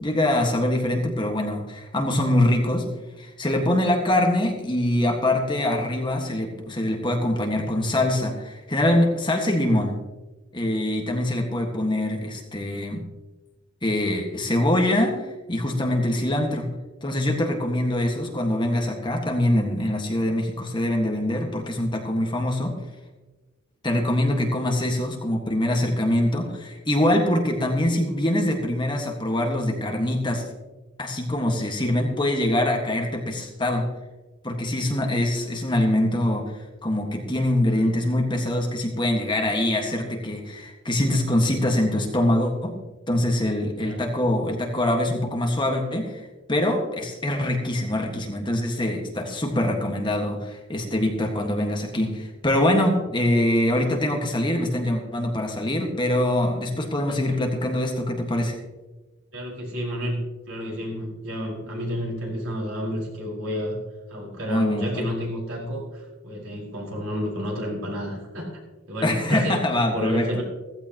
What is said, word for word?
llega a saber diferente, pero bueno, ambos son muy ricos. Se le pone la carne y aparte arriba se le, se le puede acompañar con salsa, generalmente salsa y limón. Eh, y también se le puede poner este, eh, cebolla y justamente el cilantro. Entonces yo te recomiendo esos cuando vengas acá, también en, en la Ciudad de México se deben de vender porque es un taco muy famoso. Te recomiendo que comas esos como primer acercamiento. Igual porque también si vienes de primeras a probarlos de carnitas, así como se sirven, puede llegar a caerte pesado. Porque sí es, una, es, es un alimento como que tiene ingredientes muy pesados que sí pueden llegar ahí a hacerte que, que sientes concitas en tu estómago. Entonces el, el taco, el taco árabe es un poco más suave, ¿eh? Pero es, es riquísimo, es riquísimo. Entonces este está súper recomendado, este Víctor, cuando vengas aquí. Pero bueno, eh, ahorita tengo que salir, me están llamando para salir, pero después podemos seguir platicando de esto, ¿qué te parece? Claro que sí, Manuel, claro que sí. Ya a mí también me está empezando a dar hambre, así que voy a, a buscar Muy algo. Ya bien. que no tengo taco, voy a tener que conformarme con otra empanada. Y bueno, gracias Va, por la charla. perfecto.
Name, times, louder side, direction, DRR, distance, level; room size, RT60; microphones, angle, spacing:
voice 1, 0.0-2.8 3.2-10.0 10.5-13.0 13.8-15.2 15.5-16.7 17.0-22.8 23.8-30.4 31.0-33.8 34.4-36.5 36.8-42.7 43.1-46.2 46.5-58.6 64.5-65.1 69.0-70.4, left 1 dB, 20° left, 2 dB, 1.6 m, -24 dB
voice 2, 59.3-63.8 64.1-68.5 68.9-69.6 69.9-70.4, equal, 70° right, -3 dB, 5.2 m, -30 dB
15.5 x 15.5 x 3.0 m, 1.1 s
head